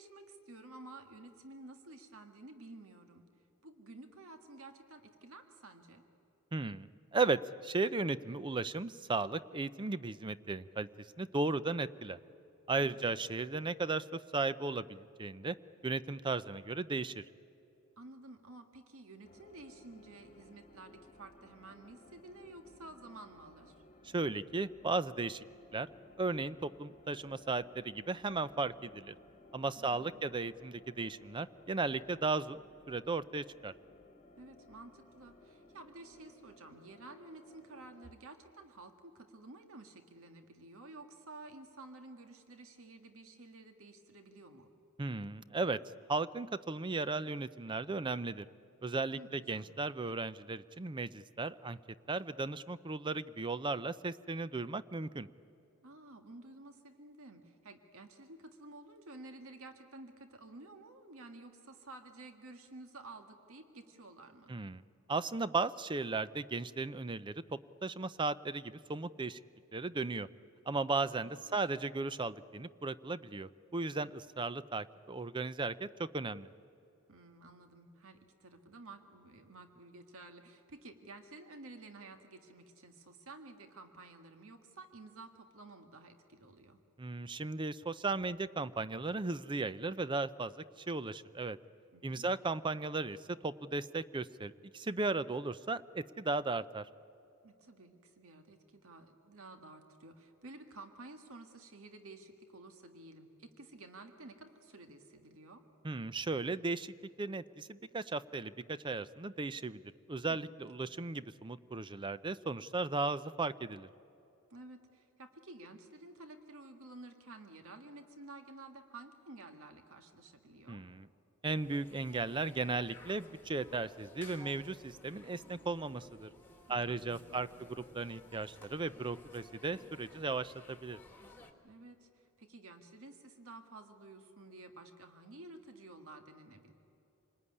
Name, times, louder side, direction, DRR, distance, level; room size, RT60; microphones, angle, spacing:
voice 1, 0.0-3.3 3.6-6.0 12.8-13.1 18.0-23.7 29.8-30.3 34.4-44.7 49.1-49.7 55.8-64.5 71.0-71.6 77.1-86.8 91.9-92.3 97.4-105.6 110.2-110.5 110.7-110.9 114.5-120.8 126.7-127.6 131.6-136.7, right 2 dB, 65° right, 6 dB, 1.8 m, -52 dB
voice 2, 6.5-10.9 11.2-12.2 12.7-15.5 15.8-17.2 24.0-25.4 25.7-25.9 26.2-29.1 29.5-32.6 32.9-33.7 45.0-45.8 46.1-48.5 48.8-51.8 52.1-55.3 64.5-64.8 65.1-69.4 69.7-70.3 70.7-76.5 87.0-91.6 92.0-96.9 105.8-109.8 110.1-113.9 120.7-121.1 121.4-126.3 126.7-131.0, right 3 dB, 20° right, 15 dB, 0.5 m, -36 dB
sound 1, 19.2-38.1, left 2 dB, 25° left, 1.7 m, -60 dB
sound 2, 121.4-131.5, left 2 dB, 10° left, 2.0 m, -57 dB
27.0 x 20.0 x 9.8 m, 3.0 s
head